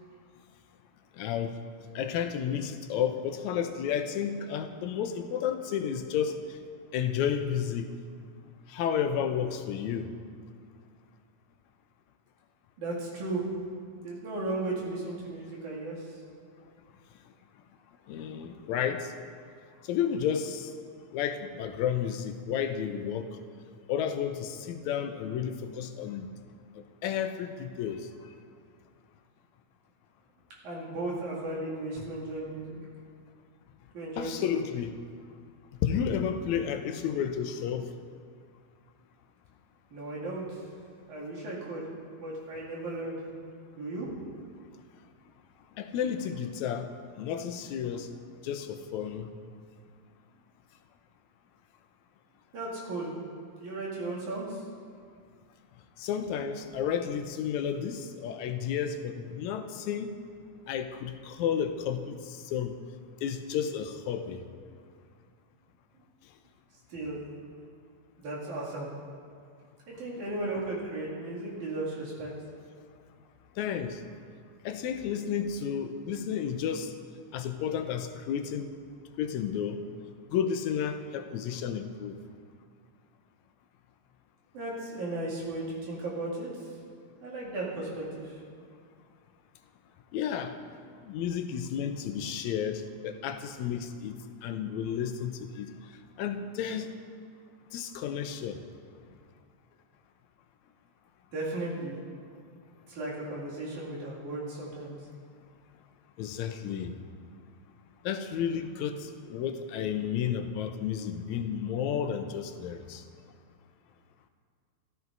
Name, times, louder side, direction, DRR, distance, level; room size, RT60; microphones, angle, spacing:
voice 1, 1.2-1.6 2.0-6.6 6.9-7.9 8.7-10.1 18.1-19.1 19.8-20.7 21.1-23.3 23.9-26.3 27.0-28.1 32.0-32.1 34.2-35.0 35.8-37.9 45.8-46.9 47.2-48.1 48.4-49.3 56.0-60.2 60.7-62.7 63.2-64.4 73.6-74.0 74.7-76.9 77.3-78.7 79.2-79.8 80.3-82.1 90.1-90.6 91.0-95.7 96.2-97.0 97.7-98.6 106.2-107.0 108.0-113.0, left 8 dB, 80° left, 8 dB, 1.9 m, -32 dB
voice 2, 12.8-13.5 14.0-16.1 30.6-32.8 33.9-34.3 39.9-40.6 41.1-41.9 42.2-43.2 43.7-44.1 52.5-53.1 53.6-54.6 66.9-67.2 68.2-68.9 69.9-72.3 84.5-86.7 87.2-88.4 101.3-102.0 102.9-104.9, right 2 dB, 90° right, -6 dB, 3.7 m, -35 dB
15.0 x 13.5 x 2.6 m, 2.1 s
omnidirectional pair, 3.3 m